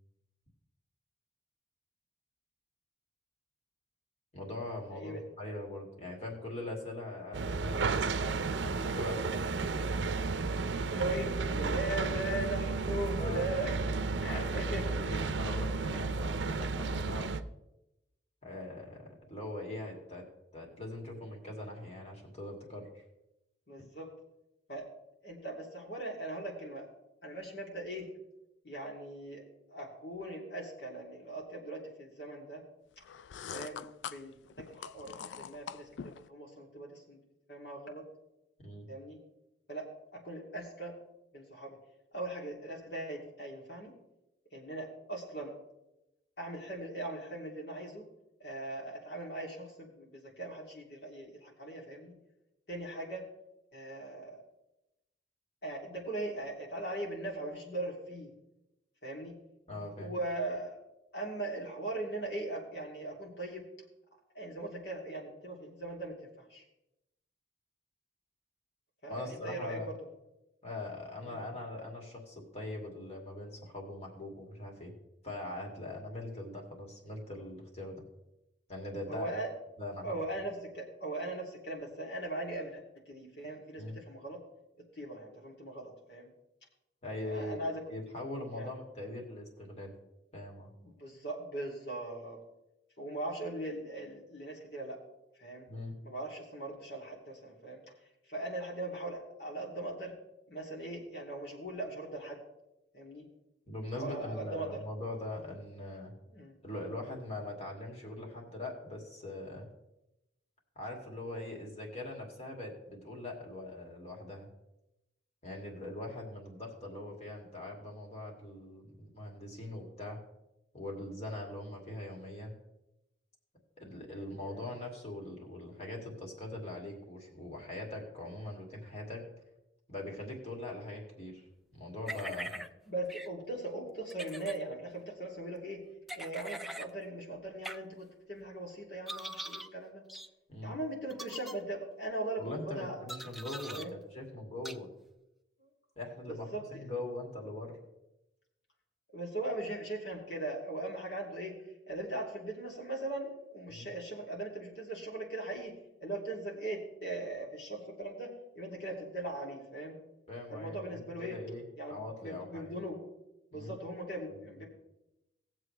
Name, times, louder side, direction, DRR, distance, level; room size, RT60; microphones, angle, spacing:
voice 1, 4.3-8.0 8.6-10.0 13.2-13.5 14.2-17.3 18.4-20.3 20.5-23.0 38.6-38.9 59.7-60.1 69.1-69.9 70.6-74.9 75.2-78.0 78.7-79.4 79.8-80.1 83.8-84.0 87.0-87.6 87.9-89.9 90.3-90.7 95.7-96.0 103.7-106.1 106.6-109.7 110.8-114.5 115.4-120.2 120.7-122.6 123.8-129.2 129.9-131.5 131.7-132.5 140.5-140.7 142.4-143.9 144.1-144.9 146.0-147.8 153.7-153.9 160.3-162.7 163.5-163.7 164.3-164.6, left 2 dB, 35° left, 0 dB, 2.4 m, -42 dB
voice 2, 4.9-5.2 10.9-13.9 14.2-15.0 23.7-24.1 24.7-24.9 25.2-26.9 27.2-28.1 28.6-29.4 29.7-32.6 33.0-33.1 33.5-37.2 37.5-38.1 38.9-39.2 39.7-41.0 41.3-41.8 42.1-43.9 44.5-45.5 46.4-48.1 48.4-52.2 52.7-53.3 53.7-54.4 55.6-58.3 59.0-59.3 59.7-60.8 61.1-63.6 64.3-66.6 69.0-70.0 71.3-71.4 79.1-79.5 80.0-84.4 84.8-86.3 87.2-87.8 88.5-88.7 90.8-92.4 93.0-95.0 95.4-95.7 96.0-97.8 98.3-100.1 100.5-102.4 102.9-103.3 103.9-104.8 106.3-106.6 124.1-124.7 132.5-135.9 136.1-140.0 140.6-143.0 143.8-144.0 145.6-145.7 146.3-146.8 149.1-151.6 151.9-160.0 160.5-161.4 161.8-163.0 163.5-164.7, right 2 dB, 65° left, -1 dB, 2.8 m, -40 dB
sound 1, 7.3-17.4, right 4 dB, 85° right, 0.5 m, -33 dB
sound 2, 33.0-36.3, left 8 dB, 80° left, 0.3 m, -44 dB
sound 3, 132.1-132.7 133.1-133.3 134.1-134.6 136.1-136.9 137.6-137.8 139.1-139.7 140.1-140.3 141.1-141.5 143.1-143.9 144.6-144.8, right 1 dB, ahead, 0.4 m, -42 dB
19.0 x 7.5 x 3.3 m, 0.90 s
head